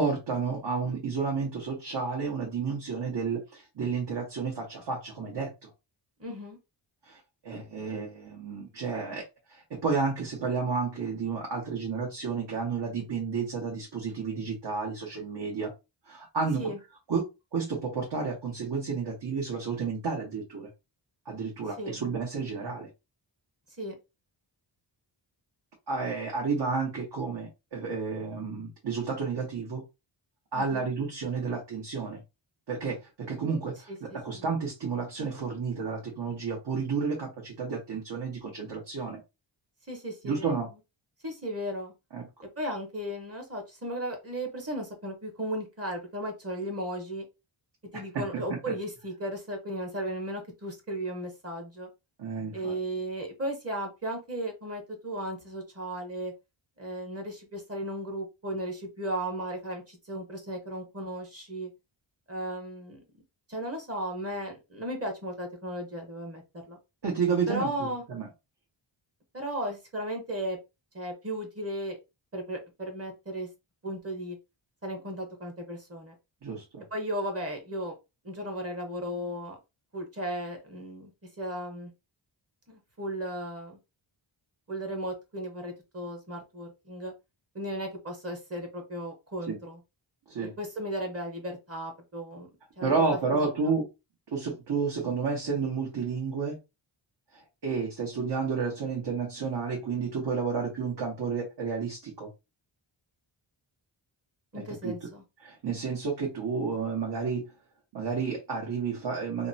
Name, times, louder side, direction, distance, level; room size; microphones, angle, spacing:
voice 1, 0.0-5.7 7.1-9.2 9.5-15.7 16.1-16.6 17.1-20.7 21.3-22.9 25.9-29.8 30.5-32.2 32.7-39.2 40.2-40.7 42.1-42.3 48.1-48.4 52.2-52.8 67.0-68.3 76.4-76.8 89.5-89.6 90.3-90.5 92.8-93.9 94.3-96.6 97.3-102.3 104.5-104.9 105.4-107.5 107.9-109.5, right 5 dB, 55° right, 0.9 m, -31 dB
voice 2, 6.2-6.6 16.6-16.8 21.8-22.0 23.8-23.9 30.5-30.9 33.9-34.5 39.9-40.6 41.2-41.9 42.4-47.2 47.9-51.9 52.5-56.3 56.8-61.7 62.3-63.0 63.5-66.8 67.5-68.0 69.3-70.6 70.9-72.0 72.3-73.5 73.8-74.4 74.8-76.1 76.9-77.9 78.2-79.6 79.9-81.1 81.4-81.9 82.7-83.8 84.7-87.1 87.5-89.8 90.4-92.5 92.8-93.0 93.3-93.4 104.5-105.2, right 1 dB, 30° right, 1.1 m, -35 dB
2.8 x 2.0 x 2.6 m
wide cardioid pair, 75°, 49 cm